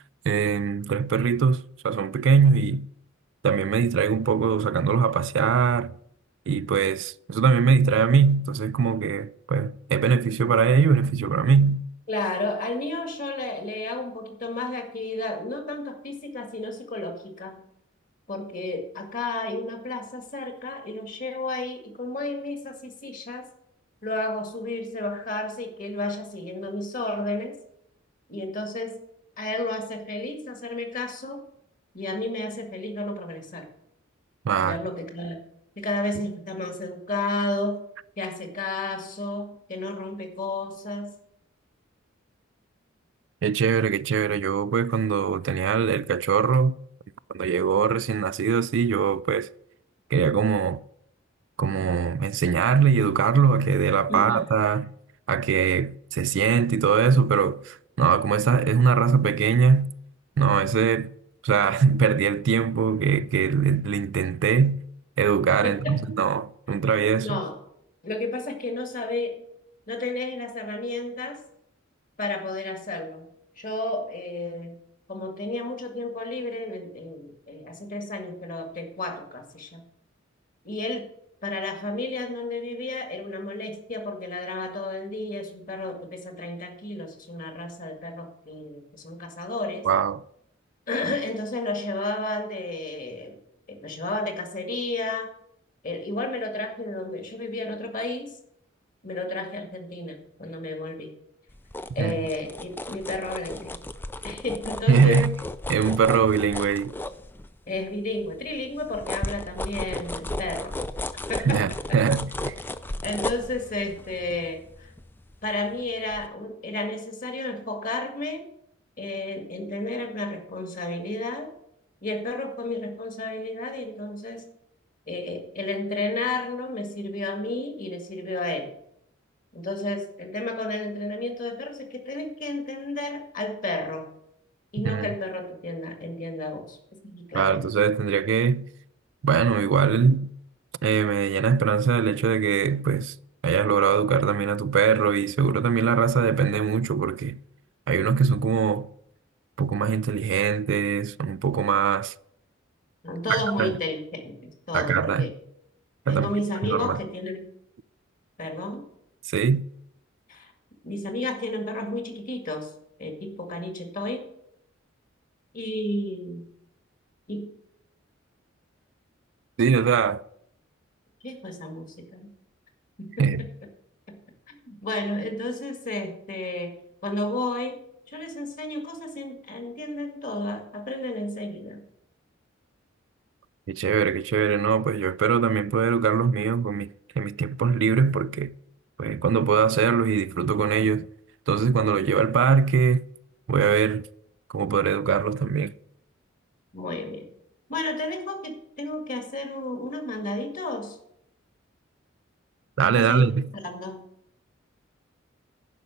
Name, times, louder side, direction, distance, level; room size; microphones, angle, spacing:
voice 1, 0.3-2.9 3.4-5.9 6.5-11.9 34.5-34.8 43.4-46.8 47.3-49.5 50.1-50.8 51.6-54.9 55.3-59.9 60.4-61.1 61.4-64.8 65.2-67.4 89.8-90.2 102.0-102.3 104.9-105.4 105.7-106.9 111.5-112.6 134.8-135.1 137.3-138.7 139.2-140.3 140.8-143.1 143.4-147.4 147.9-148.9 149.6-152.1 153.3-153.8 154.7-155.3 156.1-156.3 156.6-157.0 159.3-159.7 169.6-170.2 173.2-173.5 183.7-186.9 187.2-188.5 189.0-191.1 191.5-193.0 193.5-194.1 194.5-195.7 202.8-203.5, right 6 dB, 65° right, 0.3 m, -22 dB
voice 2, 12.1-17.6 18.3-23.5 24.0-27.5 28.3-29.0 29.4-31.4 31.9-33.7 34.6-35.4 35.8-37.8 38.2-41.1 54.1-54.4 65.6-66.0 67.2-67.6 68.0-69.4 69.9-71.4 72.2-73.3 73.6-74.8 75.1-79.8 80.6-81.1 81.4-89.9 90.9-93.4 93.7-95.3 95.8-98.4 99.0-101.1 102.0-103.8 104.2-105.3 107.7-110.8 111.3-111.6 113.0-114.9 115.4-118.5 119.0-121.5 122.0-124.5 125.1-128.7 129.5-134.1 134.7-137.6 153.0-155.3 156.1-157.5 158.4-158.8 160.3-160.5 160.8-162.7 163.0-164.3 165.5-166.5 167.3-167.5 171.2-172.3 173.0-173.5 174.5-176.7 177.0-177.8 178.1-181.8 196.7-197.3 197.7-201.0 202.8-204.0, left 2 dB, 40° left, 2.0 m, -32 dB
sound 1, 101.5-107.8 108.2-115.7 116.1-116.3, left 1 dB, 10° left, 0.4 m, -35 dB
11.0 x 5.4 x 8.1 m
head